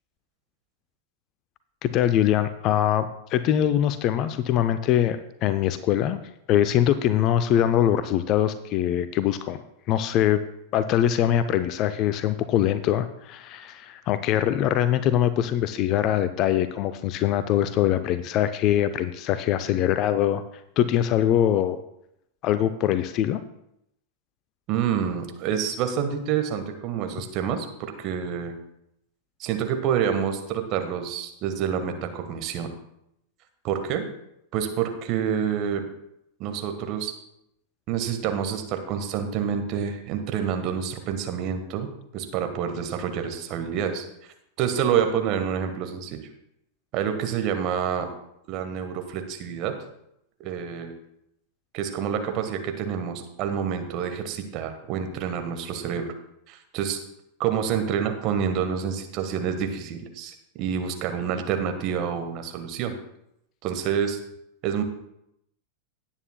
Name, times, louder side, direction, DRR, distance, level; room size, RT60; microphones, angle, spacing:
voice 1, 1.8-6.2 6.5-9.6 9.9-10.4 10.7-20.4 20.8-21.8 22.4-23.4, left 11 dB, 40° left, 12 dB, 0.5 m, -23 dB
voice 2, 24.7-28.5 29.4-32.7 33.6-34.0 34.5-35.8 36.4-37.1 37.9-41.9 42.1-44.0 44.6-46.2 46.9-48.1 48.5-49.7 50.4-50.9 51.7-56.1 56.5-57.0 57.4-62.9 63.6-64.2 64.6-64.8, right 8 dB, 40° right, 7 dB, 1.4 m, -28 dB
17.5 x 8.9 x 2.3 m, 0.79 s
figure-of-eight pair, 90°, 0 cm